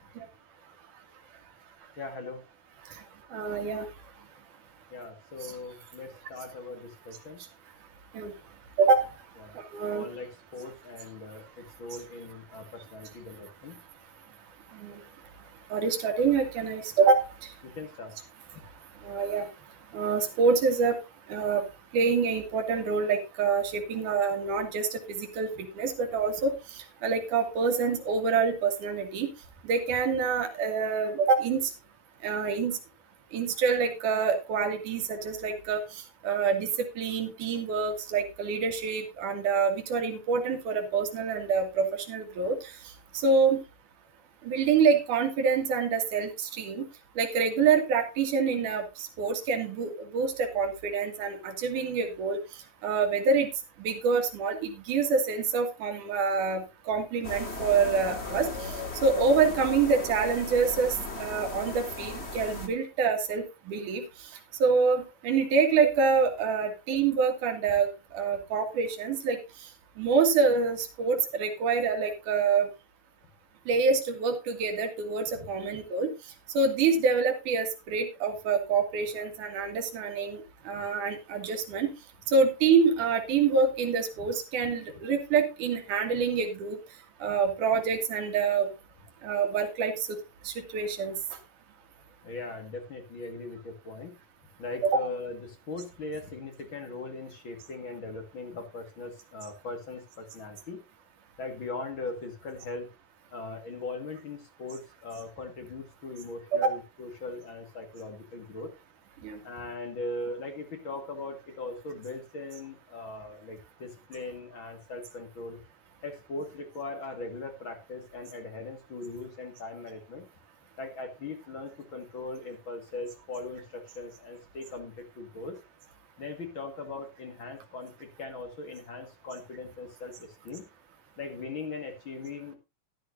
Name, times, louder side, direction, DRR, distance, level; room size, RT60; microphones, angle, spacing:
voice 1, 2.0-2.4 4.9-7.4 9.4-9.5 9.9-13.8 17.6-18.1 18.5-18.6 65.3-65.4 75.3-75.5 92.2-94.2 94.6-100.8 101.4-102.9 103.3-108.7 109.4-115.6 116.0-120.3 120.8-125.6 126.2-130.6 131.2-132.5, left 3 dB, 45° left, 6 dB, 2.2 m, -40 dB
voice 2, 3.3-3.9 8.1-8.3 8.8-9.1 9.5-10.1 14.7-15.0 15.7-17.3 19.0-19.5 19.9-21.0 21.3-21.6 21.9-25.5 25.8-29.3 29.6-31.7 32.2-32.8 33.3-42.6 43.1-43.6 44.4-46.9 47.2-52.4 52.8-53.5 53.8-58.7 59.0-64.0 64.6-67.9 68.1-69.4 70.0-72.7 73.7-76.1 76.5-80.4 80.7-81.9 82.3-86.8 87.2-88.7 89.2-90.2 90.4-91.2 94.8-95.0 106.5-106.8 109.2-109.4, right 5 dB, 70° right, 4 dB, 3.3 m, -26 dB
sound 1, 57.2-62.7, left 3 dB, 25° left, 1.6 m, -37 dB
13.0 x 12.5 x 2.7 m, 0.25 s
omnidirectional pair, 3.8 m